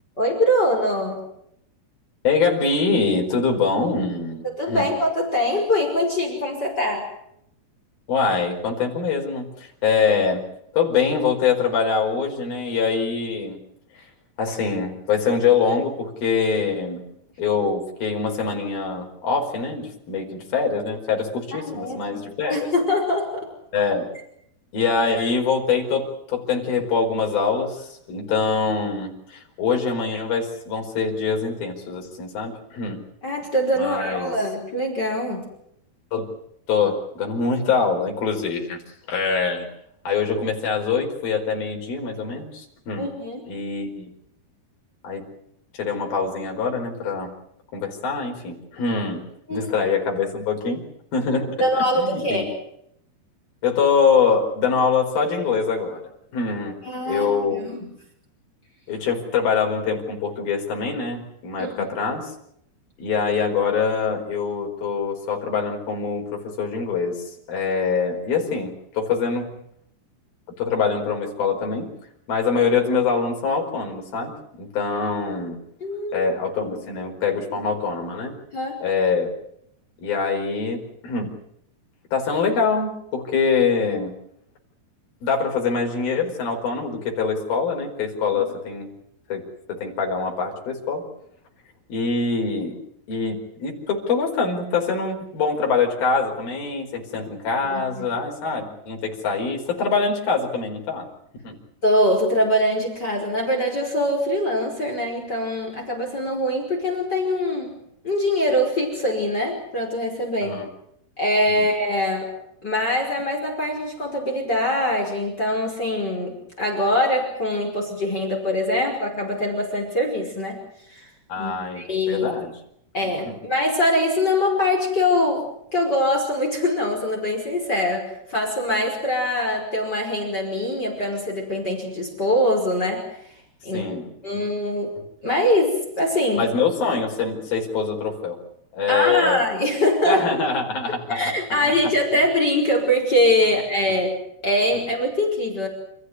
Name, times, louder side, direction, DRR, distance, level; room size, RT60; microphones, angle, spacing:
voice 1, 0.2-1.2 4.4-7.1 21.6-22.0 22.5-23.5 33.2-35.5 42.9-43.5 49.5-49.7 51.6-52.5 56.8-57.9 61.6-61.9 75.8-76.8 78.5-78.8 88.3-88.4 97.7-98.1 101.8-107.8 108.0-110.6 111.2-112.3 112.6-120.6 120.9-121.1 121.4-122.3 122.9-133.1 133.6-133.9 134.2-136.5 138.9-140.5 141.1-144.1 144.4-145.7, left 1 dB, 25° left, 2 dB, 5.6 m, -23 dB
voice 2, 2.2-4.9 8.1-10.5 10.7-13.6 14.4-17.0 17.4-22.6 23.7-24.1 24.7-33.0 33.8-34.3 36.1-36.3 36.7-38.8 39.1-39.7 40.0-43.1 43.5-44.1 45.0-45.2 45.7-47.3 47.7-50.8 51.1-51.6 52.0-52.4 53.6-56.0 56.3-56.8 57.1-57.6 58.9-62.3 63.0-69.5 70.6-71.9 72.3-75.6 76.1-78.4 78.8-79.3 80.0-81.4 82.1-84.1 85.2-88.9 89.3-89.4 89.7-91.1 91.9-92.8 93.1-101.1 101.4-101.6 110.4-110.7 111.5-111.7 121.3-122.5 123.3-123.4 133.7-134.1 136.4-138.4 138.7-139.4 140.0-141.3 141.6-141.7, left 5 dB, 60° left, 1 dB, 6.5 m, -24 dB
29.0 x 15.0 x 9.7 m, 0.76 s
omnidirectional pair, 4.9 m